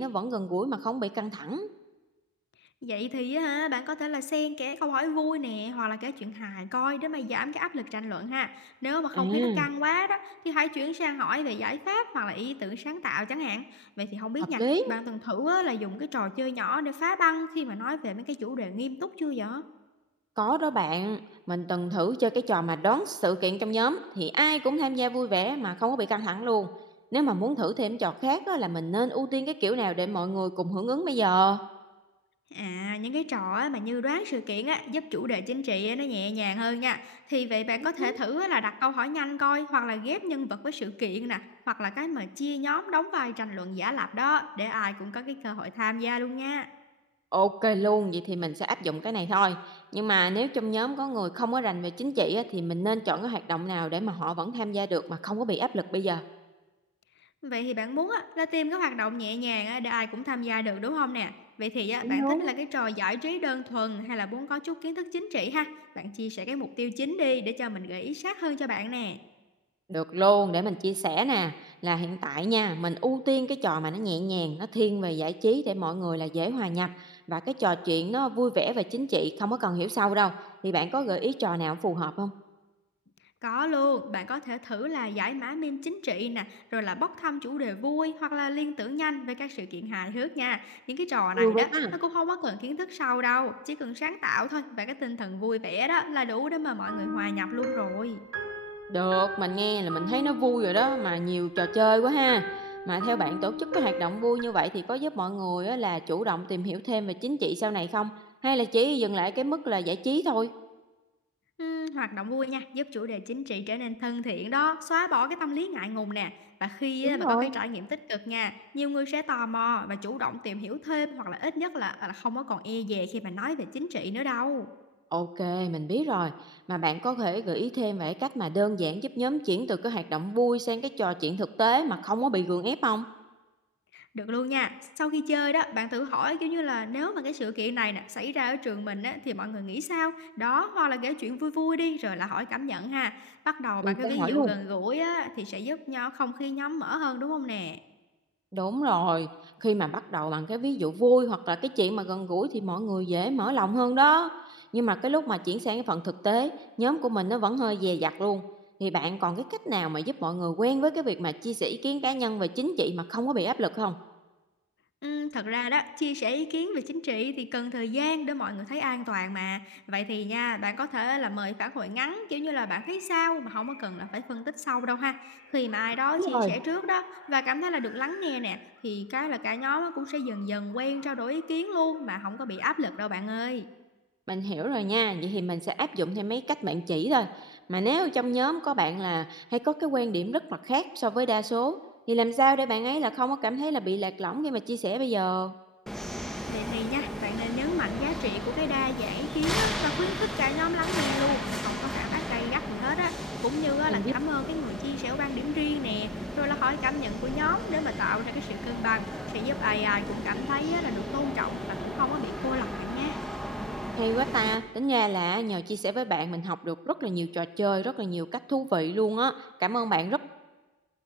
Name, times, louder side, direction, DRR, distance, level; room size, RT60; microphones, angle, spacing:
voice 1, 0.0-1.7 9.1-9.7 14.6-14.9 20.4-21.2 21.5-26.7 27.1-31.6 38.0-38.2 47.3-56.2 62.0-62.5 69.9-80.3 80.6-82.3 91.4-91.9 98.9-108.1 108.4-110.5 117.0-117.5 125.1-133.1 143.8-144.5 148.5-149.3 149.6-156.5 156.8-158.4 158.8-164.0 176.2-176.5 184.3-191.8 192.1-195.5 203.9-204.1 214.0-219.3 219.6-220.2, right 2 dB, 20° right, 17 dB, 0.7 m, -27 dB
voice 2, 2.8-14.6 14.9-19.6 32.5-41.4 41.7-46.7 57.4-61.3 61.6-65.7 66.0-69.2 83.4-98.2 111.6-116.3 116.6-124.7 133.9-147.8 165.0-175.2 175.5-178.6 178.8-183.7 196.5-203.1 203.4-206.1 206.4-213.2, left 5 dB, 50° left, 18 dB, 0.8 m, -30 dB
sound 1, 96.9-104.4, equal, 70° right, 3.4 m, -35 dB
sound 2, 172.6-183.2, left 3 dB, 70° left, 6.3 m, -51 dB
sound 3, 195.9-214.6, equal, ahead, 1.8 m, -35 dB
26.0 x 17.0 x 9.1 m, 1.2 s
head